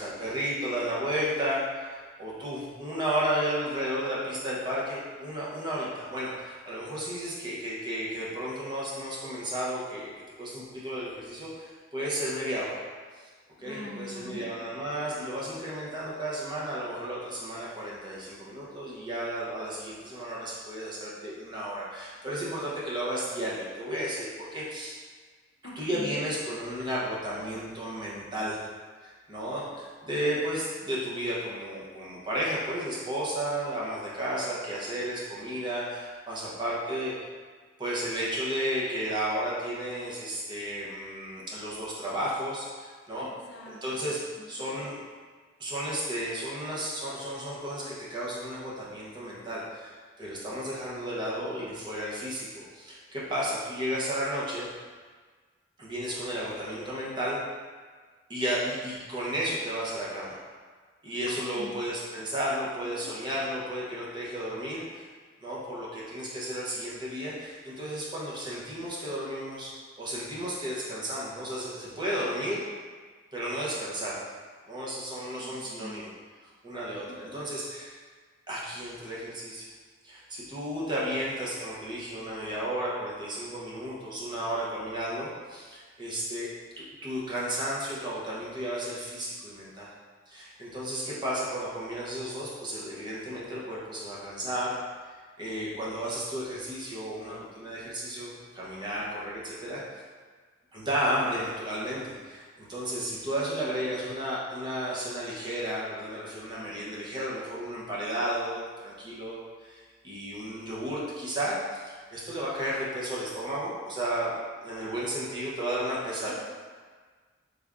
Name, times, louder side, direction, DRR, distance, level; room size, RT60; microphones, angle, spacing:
voice 1, 0.0-10.1 10.4-12.8 13.2-13.3 13.6-24.9 25.8-28.6 29.0-37.1 37.8-43.3 43.6-44.2 44.5-45.0 45.6-54.7 55.8-57.4 58.3-60.4 61.0-65.1 65.4-72.6 73.3-74.2 74.7-76.1 76.6-77.9 78.5-79.7 80.0-86.5 87.0-89.9 90.3-94.8 95.4-99.8 100.7-116.3, equal, 25° right, -7 dB, 0.7 m, -33 dB
voice 2, 13.6-14.4 25.6-26.2 43.2-44.1 44.4-44.7 61.3-61.8 63.0-63.1 75.3-76.0 77.1-77.4 103.3-103.8, left 1 dB, 65° left, -2 dB, 0.6 m, -43 dB
3.3 x 2.4 x 3.5 m, 1.5 s
head